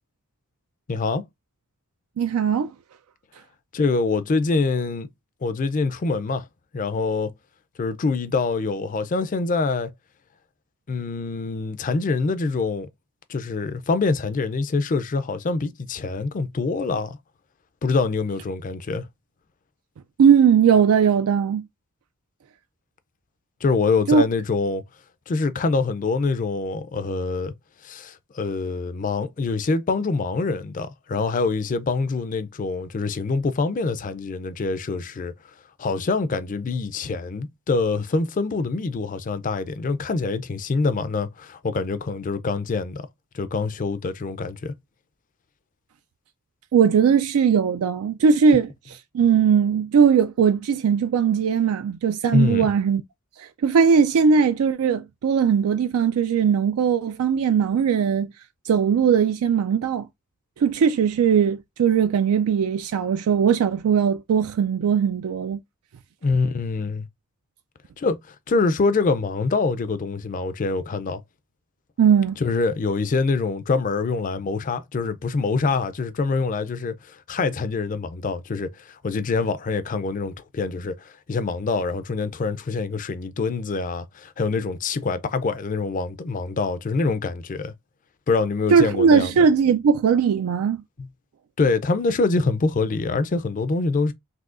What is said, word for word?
你好，你好。这个我最近我最近出门嘛，然后就是注意到有好像现在嗯残疾人的这种就是方便残疾人的一些设施好像比以前更多了，不知道你有没有这种感觉？嗯，有的有的。就是我有在就那种就是看到很多那种呃呃盲有一些帮助盲人的，然后还有一些帮助那种就是行动不方便的残疾人的这些设施，好像感觉比以前的分分布的密度好像大一点，就是看起来也挺新的嘛。那我感觉可能就是刚建的，就是刚修的这种感觉。我觉得是有的，就是嗯，就有我之前去逛街嘛，就散步嗯啊什么，就发现现在就是多了很多地方，就是能够方便盲人走路的一些盲道，就确实是就是感觉比小时候我小时候要多很多很多了。嗯，就就是说这个盲道这个东西嘛，我之前有看到。嗯就是有一些那种专门儿用来谋杀，就是不是谋杀啊，就是专门儿用来就是害残疾人的盲道。就是我记得之前网上也看过那种图片，就是一些盲道，然后中间突然出现一个水泥墩子呀，还有那种七拐八拐的那种盲盲道，就是那种感觉。不知道你有没有就是他见过们的设那样的？计不合理吗？对，他们的设计很不合理，而且很多东西都是。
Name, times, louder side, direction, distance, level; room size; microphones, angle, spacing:
voice 1, 0.9-1.3 3.7-5.1 5.4-6.5 6.7-7.3 7.8-9.9 10.9-12.9 13.3-17.2 17.8-19.1 23.6-24.8 25.3-27.5 27.8-35.3 35.8-43.1 43.3-44.7 52.3-52.7 66.2-67.1 68.0-71.2 72.4-87.7 88.3-89.3 91.0-91.1 91.6-94.1, left 4 dB, 40° left, 0.4 m, -25 dB
voice 2, 2.2-2.7 20.2-21.7 24.1-24.2 46.7-53.0 53.4-58.3 58.6-60.1 60.6-65.6 72.0-72.4 88.7-90.8, right 7 dB, 85° right, 0.4 m, -19 dB
6.1 x 2.7 x 2.5 m
head